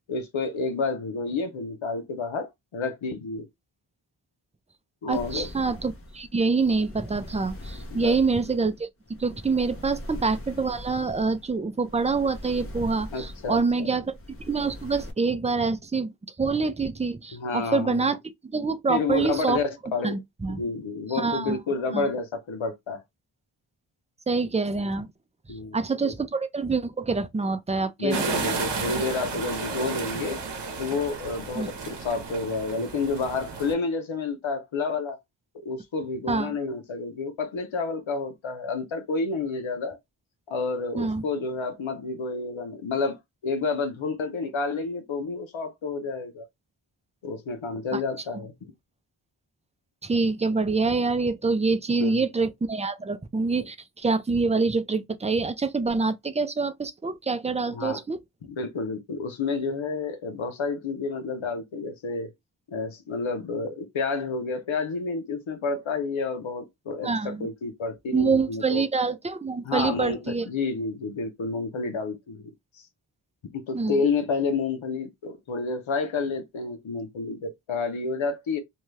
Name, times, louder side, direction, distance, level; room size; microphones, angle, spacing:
voice 1, 0.1-3.5 5.0-5.5 7.9-8.1 13.1-13.9 17.3-18.1 18.9-20.2 20.5-23.0 25.5-25.8 26.0-26.1 28.0-30.4 30.8-35.2 35.6-40.0 40.5-46.5 47.2-48.7 52.0-52.3 57.7-58.0 58.5-62.3 62.7-68.9 69.6-72.5 73.5-78.6, left 4 dB, 90° left, 0.7 m, -30 dB
sound 1, 5.1-15.1, left 1 dB, 30° left, 0.8 m, -41 dB
voice 2, 5.1-8.9 9.2-14.2 14.5-16.1 16.4-18.2 18.4-19.6 20.0-20.6 21.1-21.6 21.9-22.1 24.3-25.1 25.7-28.3 31.6-31.7 36.3-36.6 41.0-41.2 47.9-48.0 48.3-48.5 50.0-58.2 67.0-67.5 68.1-70.5 73.7-74.0, right 4 dB, 15° right, 0.4 m, -26 dB
sound 2, 28.1-33.7, right 4 dB, 65° right, 0.8 m, -32 dB
2.7 x 2.3 x 3.1 m
wide cardioid pair, 55°, 46 cm